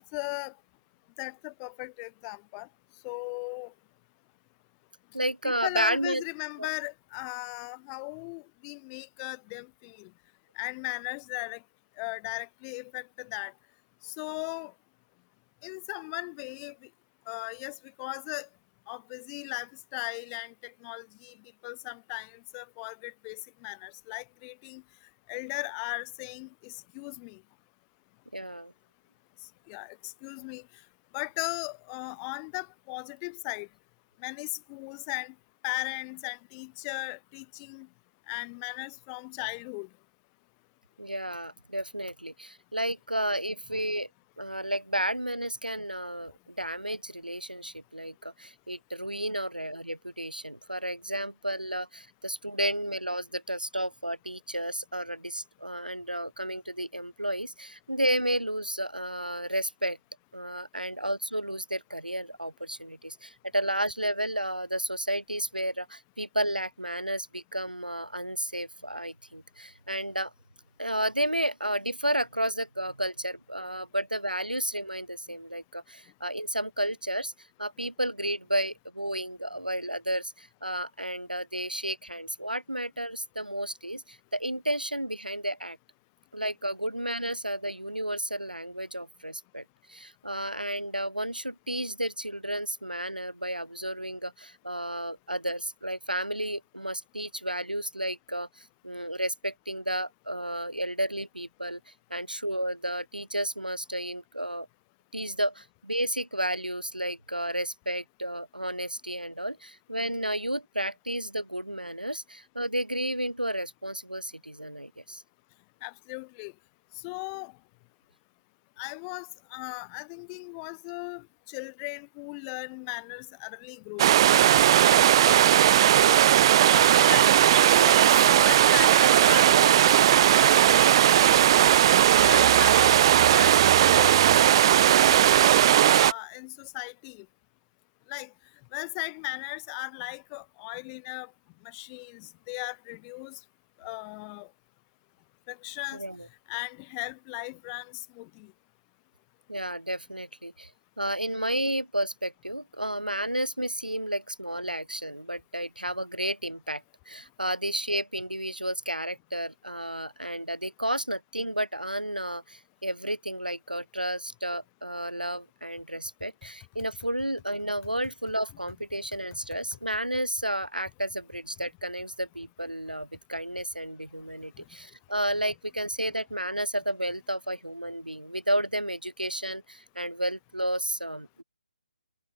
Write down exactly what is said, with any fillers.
So that's a perfect example. So like uh, people always badminton. remember uh, how we make uh, them feel, and manners direct, uh, directly affect that. So in someone way we- uh, yes, because uh, of busy lifestyle and technology, people sometimes uh, forget basic manners like greeting elder or saying excuse me. Yeah. Yeah, excuse me. But uh, uh, on the positive side, many schools and parents and teacher teaching and manners from childhood. Yeah, definitely. Like uh, if we uh, like bad manners can uh, damage relationship, like uh, it ruin our re- reputation. For example, uh, the student may lose the trust of uh, teachers or a dist- uh, and uh, coming to the employees, they may lose uh, respect. Uh, and also lose their career opportunities at a large level. Uh, the societies where uh, people lack manners become uh, unsafe, I think. And uh, uh, they may uh, differ across the uh, culture, uh, but the values remain the same. Like uh, uh, in some cultures, uh, people greet by bowing, uh, while others uh, and uh, they shake hands. What matters the most is the intention behind the act. Like uh, good manners are the universal language of respect, uh, and uh, one should teach their children's manner by observing uh, uh, others. Like family must teach values like uh, mm, respecting the uh, elderly people, and sure the teachers must uh, in, uh, teach the basic values like uh, respect, uh, honesty and all. When uh, youth practice the good manners, uh, they grow into a responsible citizen, I guess. Absolutely. So I was uh, I thinking was uh, children who learn manners early grow yes, but manners are also lifelong skills. Like habits pass down uh, in society. Like well said, manners are like uh, oil in a machines. They are reduce uh, frictions Yeah. and help life run smoothly. Yeah, definitely. Uh, in my perspective, uh, manners may seem like small action, but it have a great impact. Uh, they shape individuals' character, uh, and uh, they cost nothing but earn uh, everything like uh, trust, uh, uh, love, and respect. In a full, in a world full of competition and stress, manners uh, act as a bridge that connects the people uh, with kindness and humanity. Uh, like we can say that manners are the wealth of a human being. Without them, education and wealth loss um,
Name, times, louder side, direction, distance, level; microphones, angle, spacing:
voice 1, 0.1-0.5 1.2-2.7 3.0-3.7 5.4-10.1 10.6-11.6 12.0-13.5 14.0-14.7 15.6-16.8 17.3-18.5 18.9-21.3 21.6-24.8 25.3-27.4 29.7-30.6 31.1-33.7 34.2-35.3 35.6-37.9 38.3-39.9 115.8-116.5 117.0-117.5 118.8-124.9 125.2-126.2 126.7-127.3 127.8-130.8 131.3-131.7 132.1-133.0 133.3-137.3 138.1-138.3 138.7-141.3 141.6-143.4 143.8-144.5 145.5-146.0 146.5-148.5, left 35 dB, 20° left, 1.7 m, -37 dB
voice 2, 5.1-6.2 6.6-6.7 28.3-28.7 41.0-44.1 44.4-60.0 60.3-70.3 70.8-77.3 77.6-85.8 86.3-101.8 102.1-104.7 105.1-115.2 145.9-146.3 149.5-150.7 151.0-181.4, right 1 dB, 90° right, 6.1 m, -32 dB
The noise of the river in forest, 124.0-136.1, right 11 dB, 35° right, 0.5 m, -18 dB
figure-of-eight pair, 140°, 5 cm